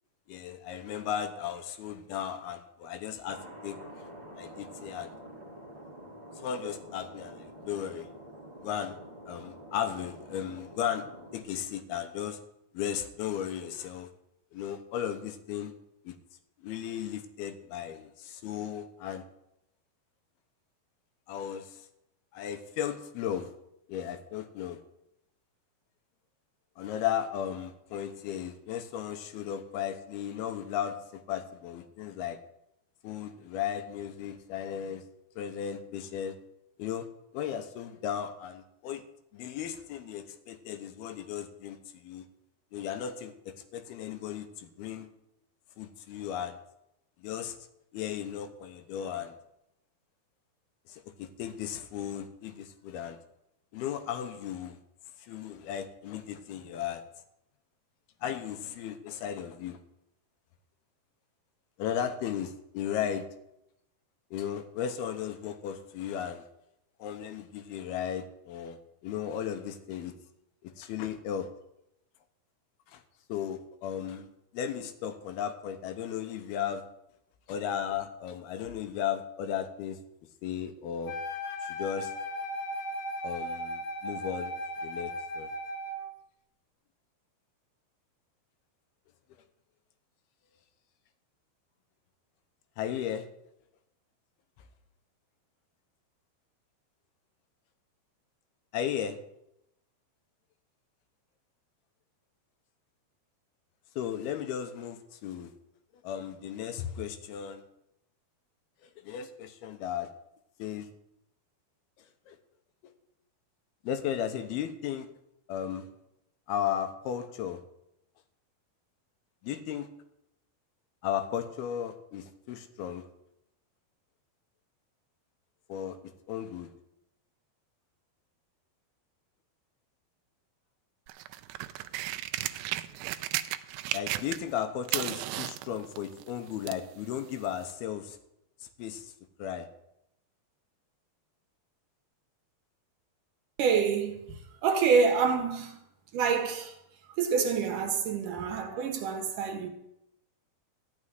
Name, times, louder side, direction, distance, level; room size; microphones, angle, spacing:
voice 1, 0.3-3.8 4.4-5.1 6.4-8.1 8.6-9.0 9.3-11.1 11.3-12.4 12.7-14.1 14.5-15.7 16.0-16.2 16.6-19.2 21.3-21.9 22.3-23.5 23.9-24.8 26.8-32.4 33.0-35.0 35.4-36.4 36.8-37.1 37.3-39.0 39.3-42.3 42.7-45.1 45.8-46.6 47.2-47.6 47.9-49.3 50.9-53.2 53.7-54.8 55.2-57.0 58.2-59.8 61.8-63.3 64.3-66.5 67.0-70.1 70.6-71.5 72.9-73.0 73.3-74.3 74.5-76.8 77.5-80.0 80.4-81.1 81.7-82.1 83.2-84.5 84.8-85.5 92.8-93.3 98.7-99.2 104.0-105.5 106.0-107.6 108.8-110.1 110.6-110.9 112.3-112.4 112.8-112.9 113.8-115.1 115.5-115.9 116.5-117.6 119.4-119.9 121.0-123.0 125.7-126.0 126.3-126.7 133.9-138.2 138.6-139.1 139.4-139.7, left 9 dB, 75° left, 2.8 m, -35 dB
Thunder, 3.3-11.4, right 1 dB, 10° right, 2.1 m, -47 dB
Wind instrument woodwind instrument, 81.1-86.1, equal, 60° left, 2.6 m, -36 dB
sound 1, 131.1-134.6 134.9-136.9 137.7-137.8, right 15 dB, 85° right, 2.7 m, -34 dB
voice 2, 143.6-145.8 146.1-146.7 147.2-149.7, right 5 dB, 65° right, 2.5 m, -27 dB
14.0 x 6.3 x 9.3 m
omnidirectional pair, 4.7 m